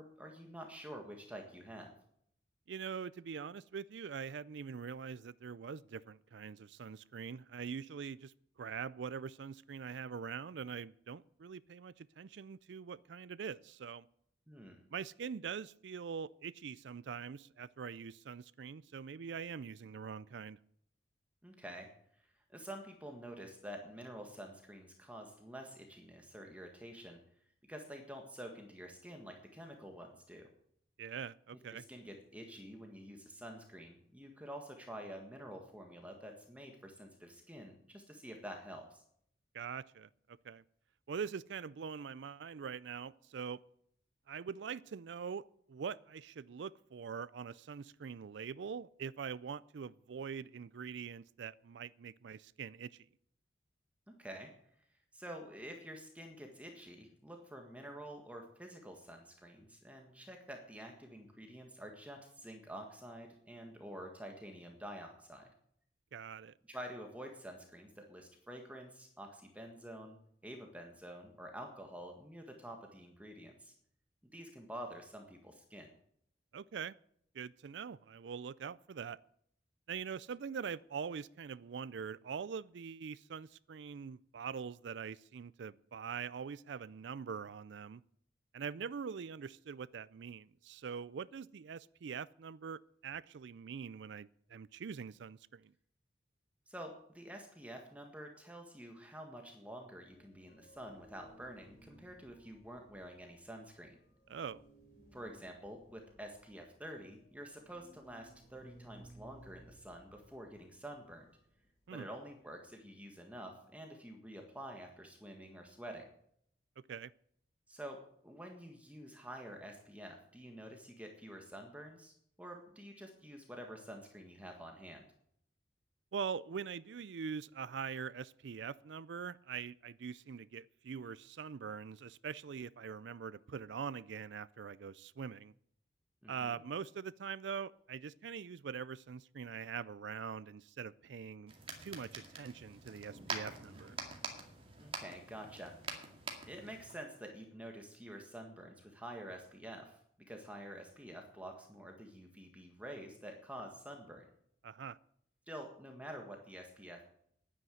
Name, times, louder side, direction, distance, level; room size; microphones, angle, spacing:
voice 1, 0.0-1.9 14.5-14.8 21.4-27.2 27.7-30.5 31.7-39.0 54.1-54.5 55.1-65.5 66.7-70.2 70.4-73.7 74.3-75.9 96.7-104.0 105.1-111.3 111.9-116.1 117.7-125.0 136.2-136.6 144.8-145.8 146.5-150.0 150.3-154.3 155.5-157.0, equal, 10° right, 1.6 m, -49 dB
voice 2, 2.7-14.1 14.9-20.6 31.0-31.8 39.5-40.1 40.4-40.6 41.1-43.6 44.3-53.1 66.1-66.6 76.5-76.9 77.3-79.2 79.9-88.0 88.5-95.7 104.3-104.6 111.9-112.1 116.9-117.1 126.1-135.5 136.3-141.5 141.8-144.0 154.6-155.0, right 6 dB, 75° right, 0.4 m, -43 dB
sound 1, 100.0-112.9, right 1 dB, 50° left, 4.6 m, -61 dB
sound 2, 141.5-146.9, right 4 dB, 30° right, 2.2 m, -45 dB
11.0 x 9.8 x 7.8 m
head